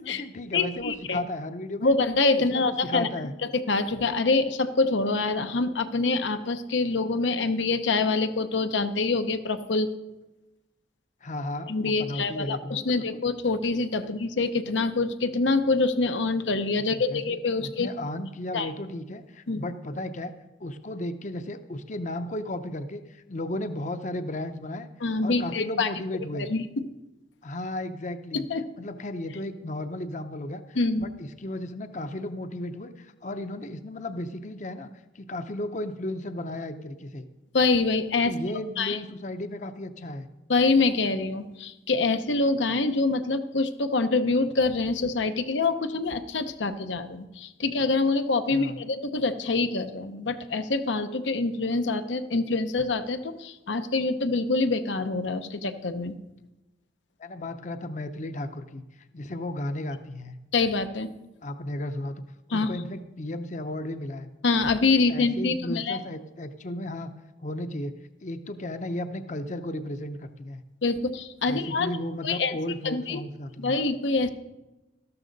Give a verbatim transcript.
ठीक है, वैसे वो ठीक है। सिखाता है हर वीडियो में, वो बंदा कुछ इतना ना कुछ ज्यादा सिखाता है। फाइनेंस का सिखा चुका है। अरे सबको छोड़ो यार, हम अपने आपस के लोगों में एमबीए चाय वाले को तो जानते ही होगे, प्रफुल्ल। हाँ हाँ, वो एमबीए चाय पनौती है वाला, लेकिन उसने उसको। देखो छोटी सी टपरी से कितना कुछ कितना कुछ उसने अर्न कर लिया, जगह जगह वैसे पे उसकी उसने अर्न किया चाय। वो तो ठीक है, हम्म। बट पता है क्या है, उसको देख के जैसे उसके नाम को ही कॉपी करके लोगों ने बहुत सारे ब्रांड्स बनाए हाँ, और बीते काफी एक लोग पानी मोटिवेट पूरी हुए। वाली। हाँ एग्जैक्टली exactly. मतलब खैर ये तो एक नॉर्मल एग्जांपल हो गया, हम्म। बट इसकी वजह से ना काफी लोग मोटिवेट हुए। और इन्होंने इसने मतलब बेसिकली क्या है ना, कि काफी लोगों को इन्फ्लुएंसर बनाया एक तरीके से। वही वही तो ऐसे ये लोग आए। इन्फ्लुएंस सोसाइटी पे काफी अच्छा है। वही मैं कह रही हूँ कि ऐसे लोग आए जो मतलब कुछ तो कंट्रीब्यूट कर रहे हैं सोसाइटी के लिए, और कुछ हमें अच्छा सिखा के जा रहे हैं। ठीक है, अगर हम उन्हें कॉपी भी हाँ करें तो कुछ अच्छा ही कर रहे हैं, बट ऐसे फालतू के इन्फ्लुएंस आते हैं इन्फ्लुएंसर्स आते हैं, तो आज का यूथ तो बिल्कुल ही बेकार हो रहा है उसके चक्कर में। मैंने बात करा था मैथिली ठाकुर की, जिसे वो गाने गाती हैं, सही बात है। आपने अगर सुना तो। उसको हाँ इनफेक्ट पीएम से अवार्ड भी मिला है। हाँ, अभी तो ऐसे रिसेंटली तो मिला है। इन्फ्लुएंसर्स एक्चुअल में हाँ होने चाहिए। एक तो क्या है ना, ये अपने कल्चर को रिप्रेजेंट करती हैं। बिल्कुल। अरे यार बेसिकली वो कोई मतलब ऐसी ओल्ड फोक बंदी, सॉन्ग्स गाती हैं। भाई कोई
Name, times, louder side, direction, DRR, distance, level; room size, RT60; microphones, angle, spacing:
voice 1, 0.0-2.0 2.4-3.3 11.2-12.8 16.8-20.3 20.6-24.9 25.2-26.5 27.4-28.4 28.8-34.9 35.1-37.3 38.2-40.3 48.5-48.8 57.2-60.4 61.4-62.2 62.5-64.3 65.1-67.1 67.4-67.9 68.2-70.6 71.5-73.8, left 1 dB, 40° left, 9 dB, 0.7 m, -34 dB
voice 2, 0.5-1.2 1.8-3.1 3.7-9.9 11.7-17.9 18.5-18.7 19.5-19.6 25.0-25.9 26.3-26.6 28.3-28.6 30.7-31.0 37.5-38.3 38.8-39.0 40.5-56.2 60.5-61.1 62.5-62.7 64.4-66.0 70.8-71.9 72.2-72.5 72.8-73.2 73.6-74.3, left 3 dB, 90° left, 9 dB, 0.8 m, -25 dB
13.0 x 12.5 x 4.0 m, 1.0 s
head